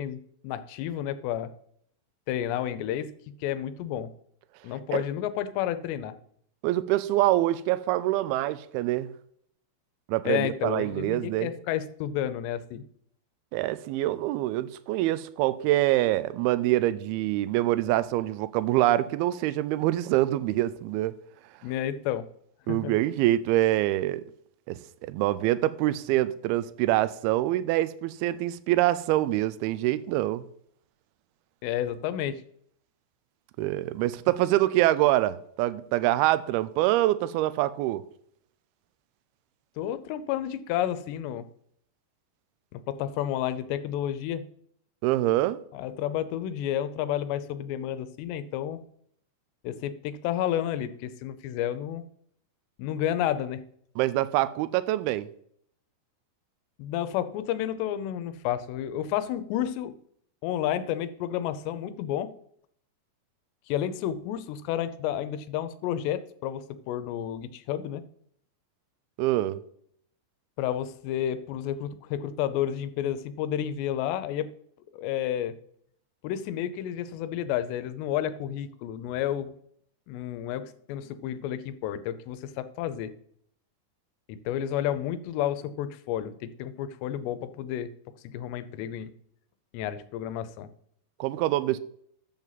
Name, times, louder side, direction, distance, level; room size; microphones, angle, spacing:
voice 1, 0.0-1.5 2.3-3.1 3.4-4.1 4.6-6.2 10.3-12.8 21.6-22.3 22.7-22.9 31.6-32.4 39.8-41.5 42.7-44.4 45.7-48.8 49.6-52.0 52.8-53.6 56.8-59.9 60.4-62.3 63.7-68.0 70.6-74.5 74.9-75.6 76.2-79.5 80.1-83.1 84.3-87.9 88.2-89.1 89.7-90.7, left 11 dB, 90° left, 2.9 m, -31 dB
voice 2, 6.6-9.1 10.1-11.5 13.5-21.1 22.7-24.2 24.7-30.4 33.6-38.0 45.0-45.6 54.0-55.3 69.2-69.6 91.2-91.8, right 15 dB, 85° right, 2.2 m, -25 dB
10.5 x 7.4 x 4.0 m
omnidirectional pair, 4.9 m